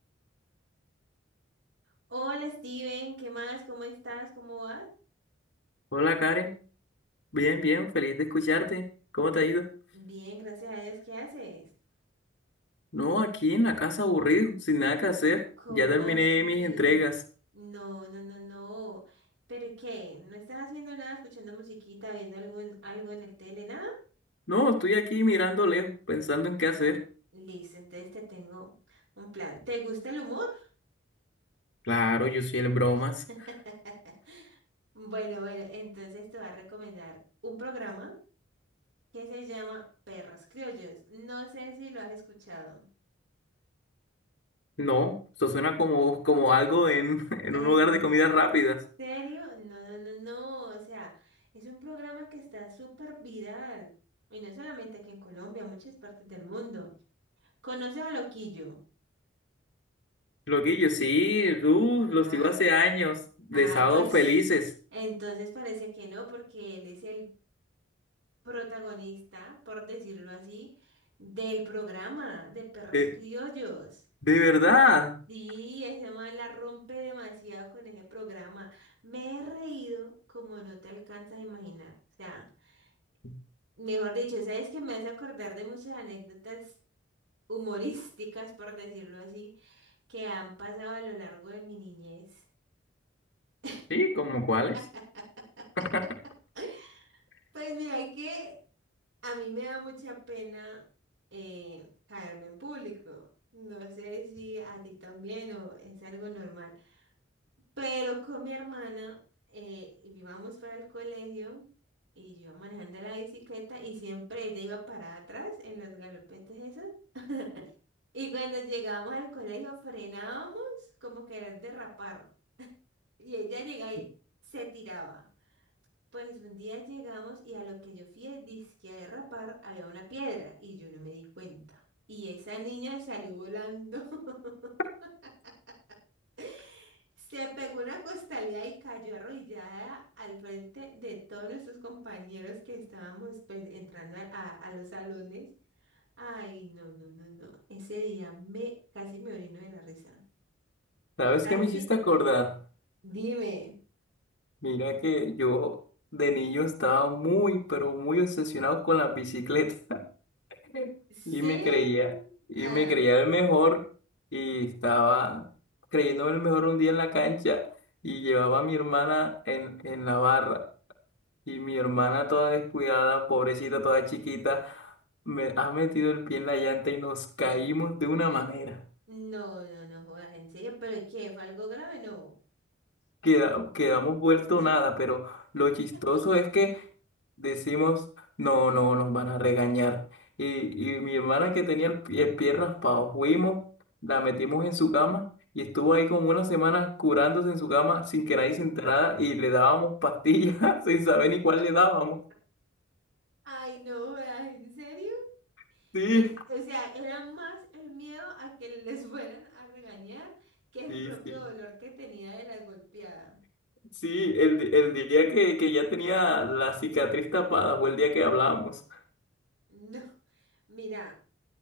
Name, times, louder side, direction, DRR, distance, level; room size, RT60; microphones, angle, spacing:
voice 1, 2.1-4.9 9.3-9.5 9.9-11.7 15.6-17.0 17.5-19.2 19.5-24.0 27.3-30.7 33.3-34.6 34.9-38.2 39.1-42.9 47.5-48.1 49.0-53.9 54.3-56.9 57.6-58.8 62.0-62.7 63.5-64.2 64.9-67.3 68.4-70.7 71.2-74.0 75.3-81.9 82.2-82.9 83.8-86.7 87.5-92.4 93.6-93.8 94.7-95.7 96.6-97.1 97.5-98.6 99.2-100.8 101.3-103.3 103.5-107.0 107.8-109.2 109.5-111.6 112.2-117.7 118.1-122.3 122.6-122.7 123.2-124.1 124.5-125.3 126.1-131.8 132.1-134.7 135.4-135.5 136.4-137.0 137.3-145.5 146.2-150.2 151.4-152.2 153.0-153.8 161.1-162.3 162.6-163.0 179.1-182.3 184.6-184.7 186.5-186.7 203.4-205.3 206.1-210.3 210.7-213.4 219.7-220.1 220.7-221.1, right 1 dB, 90° right, -4 dB, 6.9 m, -40 dB
voice 2, 5.9-6.5 7.3-8.8 9.1-9.7 12.9-15.4 15.7-17.1 24.5-27.0 31.8-33.2 44.8-48.8 60.5-63.2 63.5-64.7 72.9-73.1 74.2-75.2 83.2-83.4 93.9-94.8 95.8-96.0 151.2-152.5 154.6-155.8 156.1-160.0 160.7-160.9 161.3-162.1 162.5-163.8 164.3-165.5 165.9-167.7 168.0-170.6 171.5-174.9 175.3-178.8 183.2-186.8 187.4-188.0 188.4-190.0 190.4-193.6 194.0-195.3 195.5-202.2 205.9-206.3 210.9-211.4 214.0-219.0, left 2 dB, 70° left, 0 dB, 2.6 m, -25 dB
13.0 x 12.0 x 4.8 m, 0.36 s
head